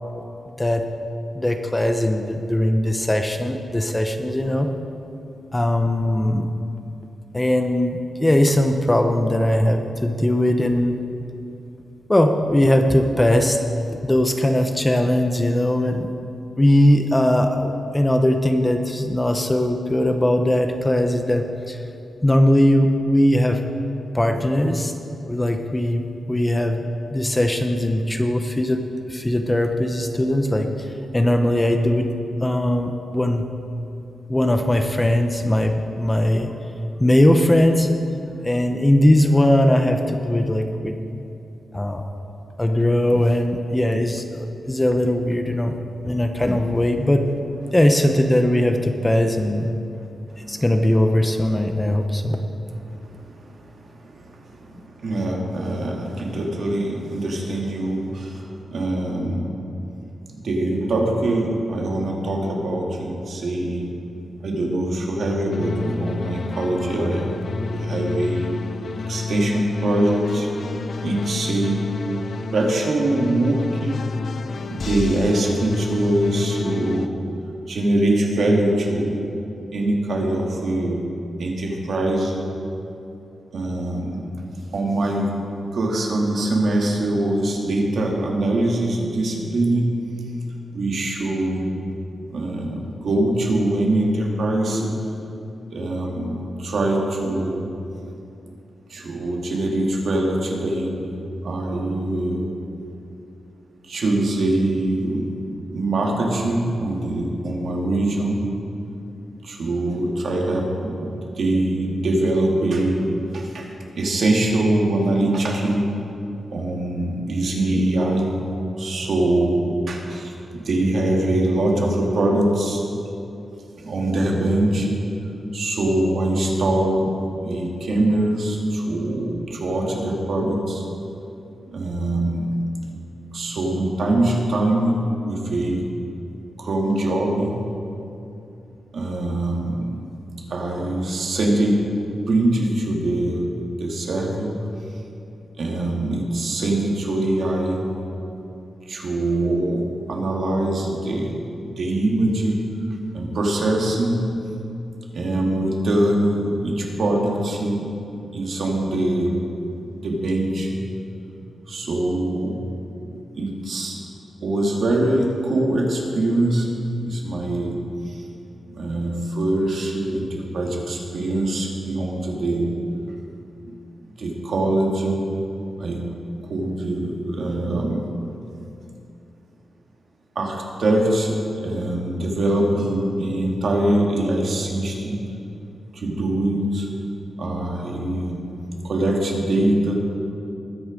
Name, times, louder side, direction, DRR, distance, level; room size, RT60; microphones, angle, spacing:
voice 1, 0.5-0.8 1.3-4.7 5.5-6.5 7.3-11.0 12.1-13.6 13.9-16.1 16.6-21.8 22.2-23.6 24.1-24.9 25.3-26.8 27.1-30.7 31.1-32.1 32.4-33.4 34.3-36.5 37.0-37.9 38.4-41.0 41.7-42.1 42.6-45.8 46.0-47.3 47.7-49.7 50.5-52.4, left 1 dB, 15° left, 5 dB, 0.7 m, -19 dB
voice 2, 52.9-53.4 53.7-59.6 60.3-63.9 64.4-67.3 67.6-68.5 69.0-70.5 71.0-72.1 72.5-74.0 74.7-77.1 77.7-79.3 79.7-81.1 81.4-82.4 83.5-84.3 84.7-85.3 85.7-90.0 90.7-91.8 92.3-95.0 95.7-97.7 98.9-100.9 101.4-102.5 103.8-108.4 109.4-113.7 113.9-115.9 116.5-118.4 118.8-122.8 123.8-125.0 125.5-130.8 131.6-132.6 133.3-135.9 136.6-137.6 138.9-140.0 140.5-141.9 142.3-143.5 143.8-144.5 145.6-147.8 148.9-151.4 151.8-152.6 153.1-154.3 155.1-157.9 158.3-159.6 160.0-160.8 161.7-162.7 163.4-164.0 164.4-167.8 168.1-168.2 168.7-172.7 174.2-175.2 175.8-176.1 176.4-178.1 180.4-185.2 185.9-186.9 187.4-188.5 188.8-190.0, right 1 dB, 65° right, -1 dB, 2.1 m, -23 dB
sound 1, 65.5-77.1, left 4 dB, 60° left, 0.6 m, -29 dB
20.0 x 6.7 x 5.1 m, 2.7 s
wide cardioid pair, 135°, 0 cm